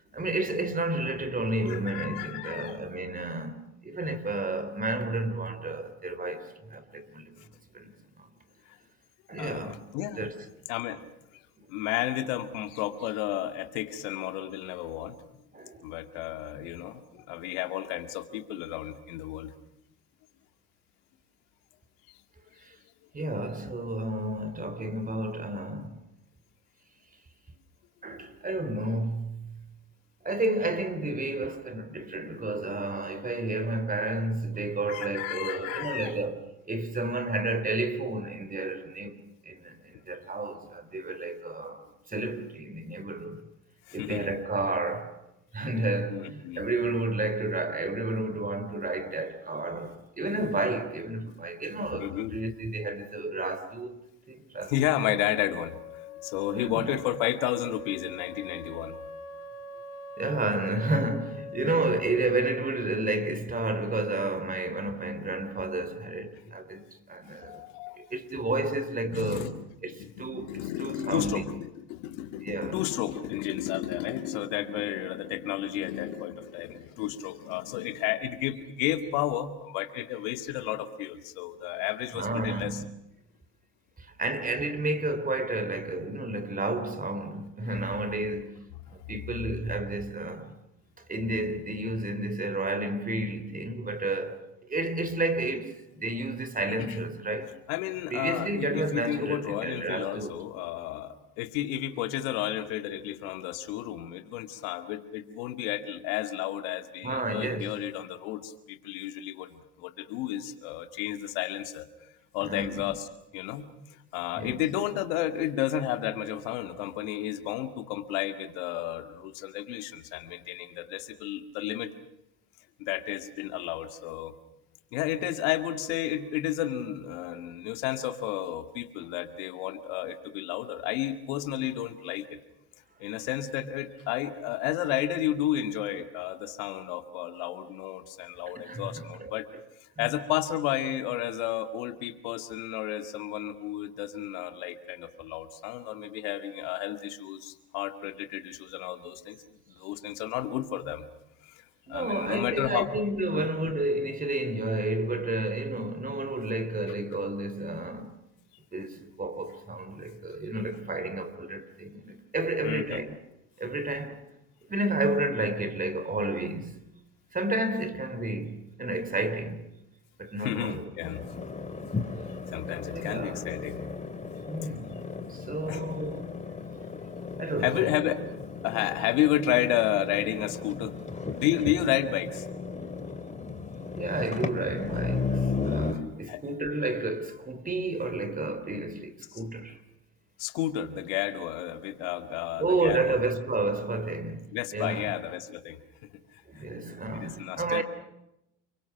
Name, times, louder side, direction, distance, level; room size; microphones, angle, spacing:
voice 1, 0.1-7.3 7.7-8.3 9.3-9.8 10.2-10.3 15.5-15.9 22.6-22.7 23.1-26.0 28.0-29.6 30.2-43.4 43.9-45.2 45.5-54.0 54.3-54.7 56.5-57.0 60.2-67.6 68.0-69.5 69.8-71.4 72.4-72.8 82.1-82.9 84.0-90.5 91.1-97.6 98.1-100.4 107.0-107.7 112.4-112.9 114.4-114.6 138.5-139.3 140.0-140.1 151.9-158.1 158.7-163.1 163.6-164.2 164.7-166.8 167.3-169.6 170.2-170.9 172.9-173.4 174.5-175.0 175.3-176.3 177.4-177.9 183.9-189.8 192.6-194.5 194.7-195.1 196.5-197.8, right 2 dB, 20° right, 3.6 m, -31 dB
voice 2, 1.7-2.8 9.4-10.2 10.7-11.0 11.7-15.2 15.8-19.5 34.9-36.2 43.9-44.3 46.1-46.6 51.9-52.4 54.7-59.0 67.4-68.0 69.1-82.8 96.7-97.0 97.7-111.9 112.3-113.1 113.3-113.7 114.1-122.0 122.8-124.3 124.9-132.4 133.0-139.5 140.0-149.4 149.7-151.0 151.4-151.5 151.9-152.9 153.3-153.5 162.6-163.0 170.4-171.2 172.5-173.8 175.7-175.8 177.6-178.2 178.6-181.0 181.3-182.5 186.3-186.4 189.3-189.4 190.4-193.2 194.5-195.8 196.6-196.7 197.1-197.8, left 13 dB, 75° left, 2.2 m, -32 dB
Wind instrument woodwind instrument, 55.2-63.0, left 4 dB, 40° left, 5.4 m, -44 dB
sound 1, 171.0-185.9, left 4 dB, 20° left, 2.6 m, -35 dB
30.0 x 23.5 x 5.9 m
supercardioid pair, 85°, 39 cm